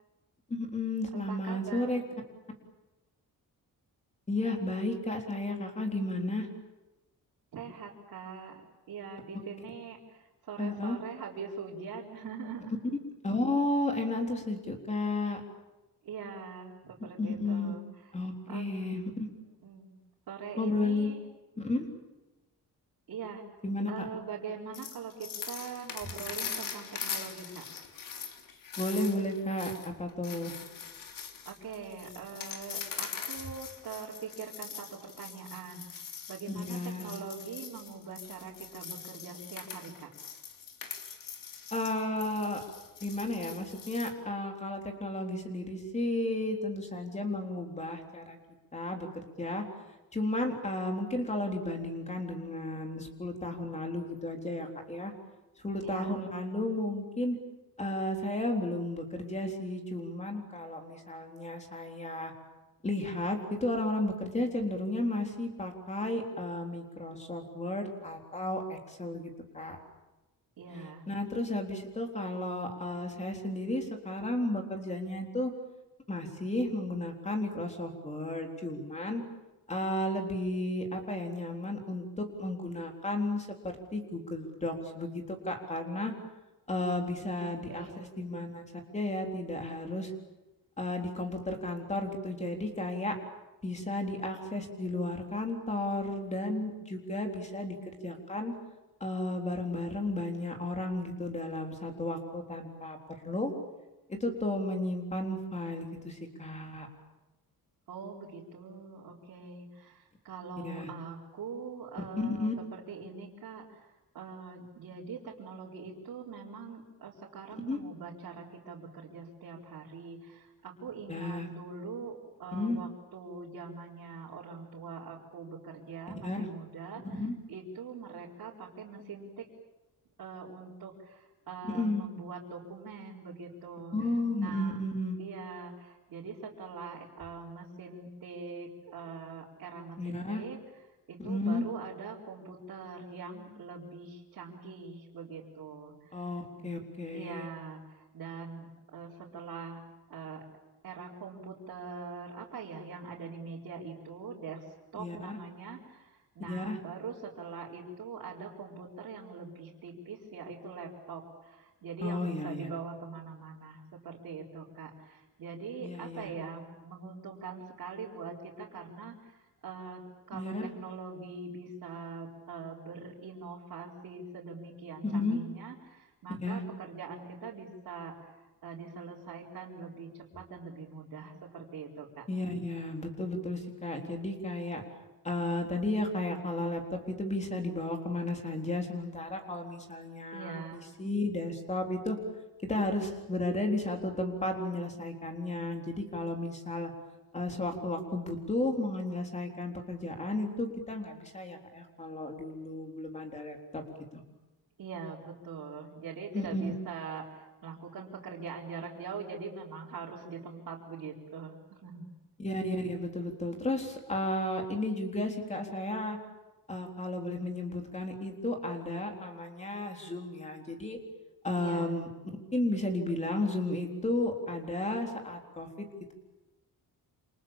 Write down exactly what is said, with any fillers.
Mhm, Apa selamat sore, kabar? Kak. Iya, baik, Kak, saya. Kakak gimana? Sehat, Kak. Iya, di Oke. sini Heeh. sore-sore habis hujan. Mhm. Oh, enak tuh sejuk, Kak. Iya, seperti Mhm itu. mhm. Oke, Ok mhm. mhm, sore ini Ngobrolin mhm? iya, Gimana, Kak? eee, bagaimana kalau kita ngobrolin tentang teknologi, Kak? Boleh boleh, Kak. Apa tuh? Oke, eee, aku terpikirkan satu pertanyaan. Bagaimana Iya. teknologi mengubah cara kita bekerja setiap hari, Kak? Eee, gimana ya, maksudnya, eee, kalau teknologi sendiri sih tentu saja mengubah cara kita bekerja, cuman, eee, mungkin kalau dibandingkan dengan sepuluh tahun lalu gitu aja ya, Kak, ya. sepuluh Ya. tahun lalu mungkin, eee, saya belum bekerja sih, cuman kalau misalnya saya lihat itu orang-orang bekerja cenderungnya masih pakai, eee, Microsoft Word atau Excel gitu, Kak. Iya. Nah, terus habis itu kalau, eee, saya sendiri sekarang bekerjanya itu masih menggunakan Microsoft Word, cuman, eee, lebih apa ya, nyaman untuk menggunakan seperti Google Docs begitu, Kak. Karena, eee, bisa diakses di mana saja ya, tidak harus, eee, di komputer kantor gitu. Jadi kayak bisa diakses di luar kantor dan juga bisa dikerjakan, eee, bareng-bareng banyak orang gitu dalam satu waktu tanpa perlu itu tuh menyimpan file gitu sih, Kak. Oh begitu, oke. Kalau Iya. aku, Mhm eee, mhm. seperti ini Kak, eee, jadi teknologi itu memang, eee, sekarang Mhm. mengubah cara kita bekerja setiap hari. Aku ingat Ya. dulu, eee, Mhm. waktu zamannya orang tua aku bekerja masih Iya. muda, Mhm. itu mereka pakai mesin tik, eee, untuk, eee, Mhm. membuat dokumen begitu. Oh, mhm Nah mhm. iya, jadi setelah, eee, mesin tik, eee, era mesin Iya. tik, itu Mhm. baru ada komputer yang lebih canggih begitu. Oke oke. Iya, dan, eee, setelah, eee, era komputer apa ya, yang ada di meja itu, desktop Iya. namanya. Nah, Iya. baru setelah itu ada komputer yang lebih tipis, yaitu laptop. Jadi yang Oh, iya bisa iya. dibawa ke mana-mana, seperti itu, Kak. Jadi, Iya apa iya. ya, menguntungkan sekali buat kita karena, eee, kalau Iya. teknologi bisa, eee, berinovasi sedemikian Mhm. canggihnya, maka Iya. pekerjaan kita bisa, eee, diselesaikan lebih cepat dan lebih mudah, seperti itu, Kak. Iya iya, betul betul sih, Kak. Jadi kayak, eee, tadi ya kayak kalau laptop itu bisa dibawa ke mana saja, sementara kalau misalnya Iya. P C, desktop itu kita harus berada di satu tempat menyelesaikannya. Jadi kalau misal, eee, sewaktu-waktu butuh menyelesaikan pekerjaan itu kita nggak bisa ya, Kak, ya, kalau dulu belum ada laptop gitu. Iya, betul. Jadi tidak Mhm. bisa melakukan pekerjaan jarak jauh, jadi memang harus di tempat begitu. Iya iya iya, betul betul. Terus, eee, ini juga sih, Kak, saya, eee, kalau boleh menyebutkan itu ada namanya Zoom ya. Jadi, Iya. mmm, mungkin bisa dibilang Zoom itu ada saat Covid gitu.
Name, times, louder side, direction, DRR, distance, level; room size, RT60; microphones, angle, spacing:
voice 1, 0.5-2.0 4.3-6.5 10.6-11.0 13.2-15.4 17.2-17.8 18.1-19.3 20.6-21.1 21.6-21.9 23.6-24.1 28.8-30.5 36.5-37.1 41.7-42.6 43.0-48.4 48.7-49.6 50.1-55.1 55.6-57.4 57.8-62.3 62.8-69.8 71.1-75.5 76.1-79.2 79.7-83.6 83.9-86.1 86.7-88.6 88.9-90.1 90.8-93.2 93.6-98.5 99.0-103.5 104.1-106.9 110.6-110.9 112.2-112.6 117.7-117.8 121.1-121.5 122.5-122.8 126.2-126.5 127.0-127.4 131.7-132.1 133.9-135.2 140.0-140.4 141.2-141.6 146.1-147.5 155.0-155.4 156.5-156.8 162.0-162.7 165.8-166.3 170.3-170.7 175.0-175.4 176.4-176.6 182.3-184.8 185.2-192.2 192.6-196.9 197.3-203.8 206.3-206.8 212.4-216.2 216.7-221.0 221.4-222.1 222.5-225.9, left 1 dB, 20° left, 3 dB, 3.9 m, -33 dB
voice 2, 1.3-2.0 7.5-8.6 8.9-12.7 16.0-18.1 18.5-18.6 19.4-20.0 20.3-21.2 23.1-23.4 23.9-27.7 31.4-40.1 55.8-56.1 70.6-71.1 87.4-88.1 107.9-129.5 130.2-134.0 134.4-134.8 135.2-146.2 146.6-146.7 147.1-149.8 150.1-150.4 150.8-170.0 170.3-182.3 190.3-190.8 204.8-212.1 221.6-221.9, right 5 dB, 65° right, -6 dB, 4.4 m, -43 dB
sound 1, 24.7-44.1, left 7 dB, 65° left, 3.2 m, -42 dB
28.5 x 27.5 x 7.4 m, 1.0 s
wide cardioid pair, 180°, 36 cm